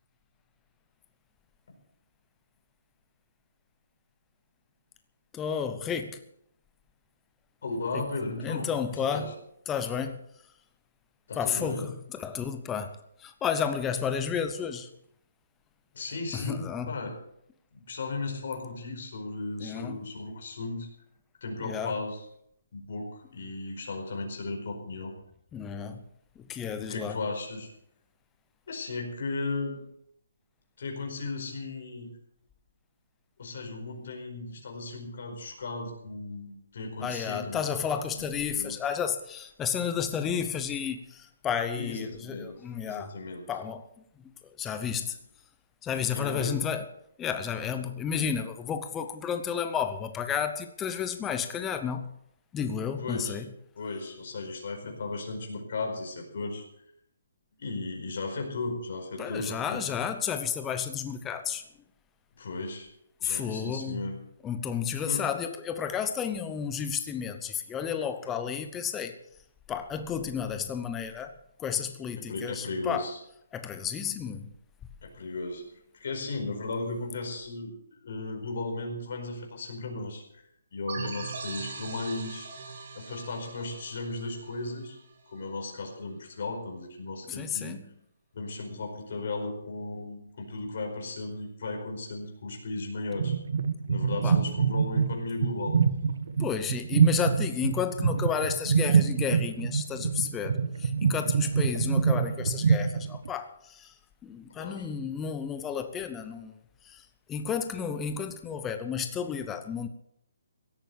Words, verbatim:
Estou, Rico. Olá, Rico. Pedro, então, Então, como estás? pá, estás bem? Está Pá, tudo bem? fogo, está tudo, pá. Olha, já me ligaste várias vezes hoje. Sim, sim. Não? Pá, gostava imenso de falar contigo sobre, Yeah, sobre, sobre um assunto que tem yeah, preocupado um pouco e gostava também de saber a tua opinião. yeah. O que é? O Diz que é que tu lá. achas? É assim, é que tem acontecido assim, ou seja, o mundo tem estado assim um bocado chocado como tem Ah, yeah. acontecido. Estás a falar com as tarifas. Ah, já, se- as cenas das tarifas e. Pá, e. Exatamente, Yeah, exatamente. pá, mo- já viste? Já viste? Agora a gente vai. Yeah, já, é um- imagina, vou, vou comprar um telemóvel, vou pagar tipo três vezes mais, se calhar, não? Digo eu, não Pois, sei. pois, ou seja, isto vai afetar bastantes mercados e setores e, e já afetou, já Pá, afetou já, bastante. já, tu já viste a baixa dos mercados. Pois, já vi sim, Fogo, senhor. um tom Fogo. desgraçado. Eu, eu por acaso tenho uns investimentos e fi- olhei logo para ali e pensei, pá, a continuar desta maneira, com estas É, peri- é políticas, pá, perigoso. é perigosíssimo. É perigoso. Porque é assim, na verdade, o que acontece eh, globalmente vai-nos afetar sempre a nós e ao, e ao nosso país. Por mais afastados que nós estejamos das coisas, como é o nosso caso, por exemplo, Portugal, que estamos aqui no nosso Sim, cantinho, sim. vamos sempre levar por tabela com, com tudo o que vai aparecendo e que vai acontecendo com os países maiores. Na verdade, Pá, são eles que controlam a economia global. pois, e, e- mas já te digo, enquanto que não acabar estas guerras e guerrinhas, estás a perceber? Enquanto os países não acabarem com estas guerras, opá, pá, não, não, não vale a pena. Não, enquanto, que não, enquanto que não houver uma estabilidade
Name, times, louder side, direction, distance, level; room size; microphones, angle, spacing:
voice 1, 5.3-6.2 7.9-8.0 8.4-9.3 9.7-10.2 11.3-14.9 16.3-17.0 19.6-20.0 21.6-21.9 25.5-26.0 26.4-27.2 37.0-43.2 43.5-43.9 44.2-45.2 45.8-46.9 47.2-52.1 52.5-53.5 59.2-61.6 63.2-64.1 64.4-69.2 69.7-71.3 71.6-73.1 73.5-74.5 87.3-87.9 94.2-94.4 96.4-104.0 104.2-106.6 106.8-109.9, left 7 dB, 10° left, 0.7 m, -32 dB
voice 2, 7.6-9.3 11.3-11.9 15.9-17.1 17.7-20.9 21.4-22.2 22.7-25.1 26.8-27.7 28.7-29.8 30.8-32.2 33.4-37.6 38.1-38.2 38.5-38.8 41.7-42.6 42.8-43.4 46.1-46.6 53.0-53.4 53.8-56.6 57.6-59.9 62.4-62.9 63.2-64.1 65.0-65.2 72.3-73.2 75.0-75.7 75.9-77.7 78.0-80.4 80.7-82.5 82.9-85.0 85.3-87.7 88.3-93.3 93.9-95.8 104.6-104.9, left 3 dB, 50° left, 4.8 m, -35 dB
sound 1, 80.9-85.3, right 5 dB, 45° right, 2.7 m, -41 dB
sound 2, 93.1-103.3, right 6 dB, 65° right, 1.0 m, -25 dB
16.5 x 9.1 x 7.0 m
hypercardioid pair, 175°, 0 cm